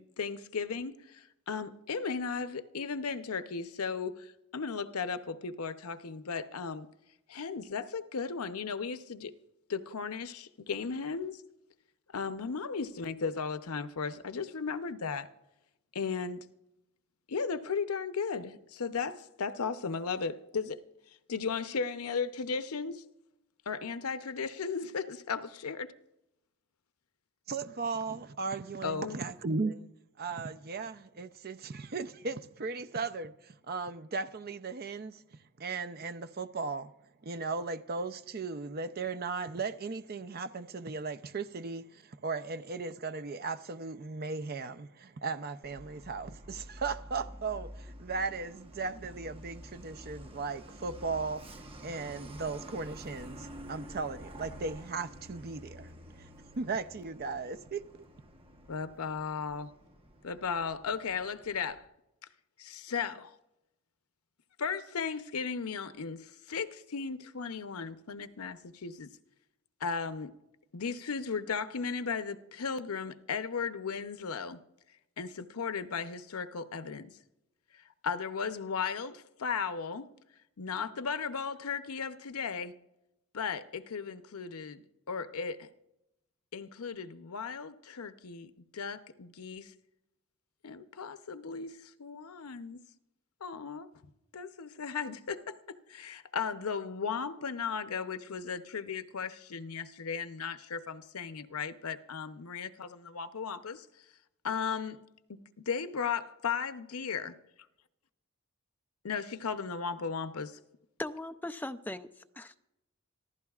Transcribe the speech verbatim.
Thanksgiving. Um, it may not have even been turkey, so I'm going to look that up while people are talking. But um, hens, that's a good one. You know, we used to do the Cornish game hens. Um, my mom used to make those all the time for us. I just remembered that. And yeah, they're pretty darn good. So that's that's awesome. I love it. Does it? Did you want to share any other traditions or anti-traditions as Al shared? Football, arguing, oh. cackling. Uh, yeah, it's it's it's pretty Southern. Um, definitely the hens and and the football. You know, like those two. Let there not let anything happen to the electricity, or and it is going to be absolute mayhem at my family's house. So that is definitely a big tradition, like football and those Cornish hens. I'm telling you, like they have to be there. Back to you guys. Football. Football. Okay, I looked it up. So, first Thanksgiving meal in sixteen twenty-one in Plymouth, Massachusetts. Um, these foods were documented by the pilgrim Edward Winslow and supported by historical evidence. Uh, there was wild fowl, not the butterball turkey of today, but it could have included, or it included wild turkey, duck, geese, and possibly swans. Aw, that's so sad. uh, the Wampanoag, which was a trivia question yesterday, I'm not sure if I'm saying it right, but um, Maria calls them the Wampa Wampas. Um, they brought five deer. No, she called them the Wampa Wampas. The Wampa somethings.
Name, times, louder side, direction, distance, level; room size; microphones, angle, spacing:
voice 1, 0.0-6.9 7.3-9.3 9.7-11.4 12.1-15.3 15.9-16.5 17.3-20.8 21.3-23.0 23.7-25.9 28.8-29.2 58.7-59.7 60.2-61.9 62.6-63.3 64.6-69.1 69.8-70.3 70.7-74.6 75.2-77.2 77.7-80.1 80.6-82.7 83.3-85.7 86.5-89.7 90.6-92.8 93.4-93.9 94.3-103.9 104.4-105.0 105.3-107.3 109.0-110.6, left 5 dB, 85° left, 0.7 m, -36 dB
voice 2, 27.5-29.9 30.2-35.2 35.6-36.9 37.2-51.4 51.8-55.9 56.2-56.3 56.6-57.9, right 4 dB, 45° right, 0.6 m, -37 dB
Truck, 45.6-61.9, equal, 25° right, 1.1 m, -49 dB
voice 3, 111.0-112.6, left 1 dB, 10° left, 0.5 m, -39 dB
25.5 x 15.0 x 2.4 m
head